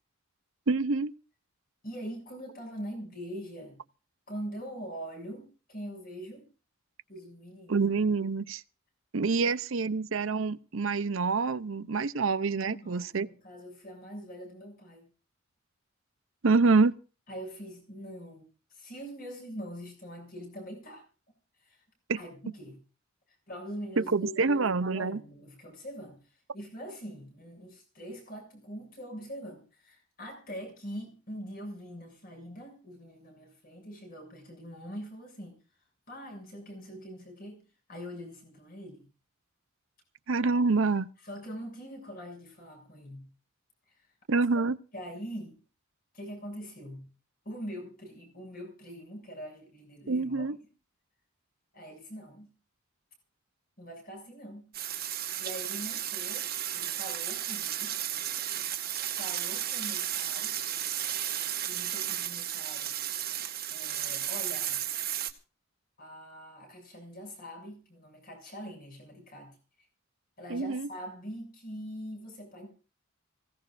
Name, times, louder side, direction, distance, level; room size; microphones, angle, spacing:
voice 1, 0.7-1.1 7.7-8.6 9.1-13.3 16.4-16.9 22.1-22.2 24.1-25.2 40.3-41.1 44.3-44.8 50.1-50.6 70.5-70.9, right 4 dB, 70° right, 0.7 m, -26 dB
voice 2, 1.8-3.8 4.3-6.5 7.1-7.8 9.3-9.5 12.6-15.1 17.3-21.0 21.6-21.9 22.2-22.8 23.3-26.2 26.5-35.6 36.1-39.1 41.2-43.3 43.9-44.1 44.5-44.6 44.9-45.6 46.1-47.1 47.5-50.5 51.7-52.5 53.8-54.7 55.4-58.0 59.0-60.6 61.6-63.0 63.7-64.8 66.0-69.6 70.4-72.7, equal, 45° left, 7.1 m, -43 dB
sound 1, 54.7-65.3, right 11 dB, 50° right, 1.8 m, -33 dB
25.0 x 17.0 x 2.6 m
head